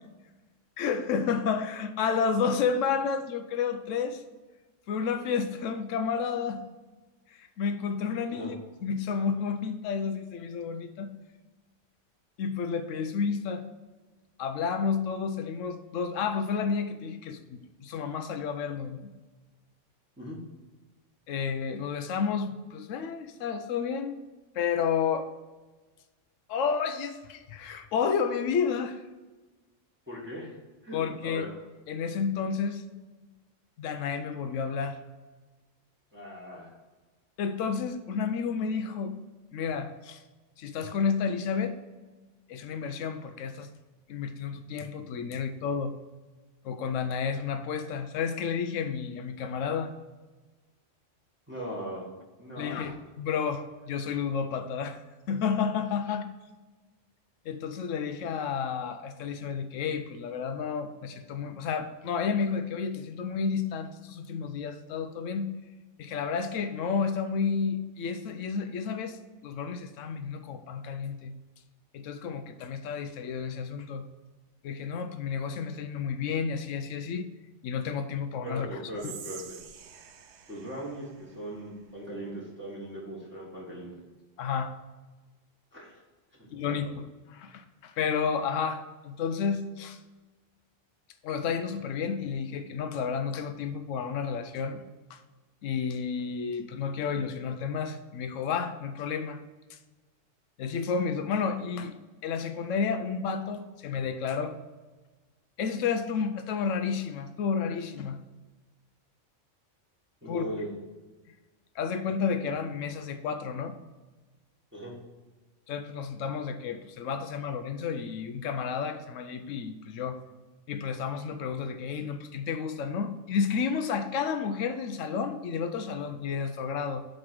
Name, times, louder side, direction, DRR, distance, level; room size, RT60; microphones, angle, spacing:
voice 1, 0.8-4.2 4.9-6.6 7.3-8.6 8.8-11.1 12.4-13.7 14.4-19.1 21.3-24.2 24.6-25.3 26.5-29.0 30.9-31.5 31.9-32.8 33.8-35.0 37.4-39.1 39.5-40.2 40.6-41.8 42.5-43.7 44.1-46.0 46.6-49.9 52.6-55.0 55.3-56.3 57.5-65.5 66.0-71.3 71.9-74.0 74.6-77.3 77.6-79.1 84.4-84.8 86.5-90.0 91.2-94.8 95.1-95.2 95.6-99.4 99.7-99.8 100.6-101.9 102.2-104.6 105.6-108.2 110.3-110.4 111.8-113.8 115.7-120.2 120.7-127.1, left 6 dB, 90° left, 8 dB, 0.9 m, -31 dB
voice 2, 30.1-30.5 30.8-31.5 36.1-36.7 51.5-52.0 52.4-52.9 78.4-79.4 80.5-83.9 85.7-86.0 86.4-86.8 110.2-110.7 114.7-114.9, equal, 10° right, -5 dB, 1.4 m, -39 dB
Whispering, 78.9-82.2, right 8 dB, 70° right, 0.9 m, -48 dB
7.8 x 3.3 x 6.0 m, 1.2 s
omnidirectional pair, 1.3 m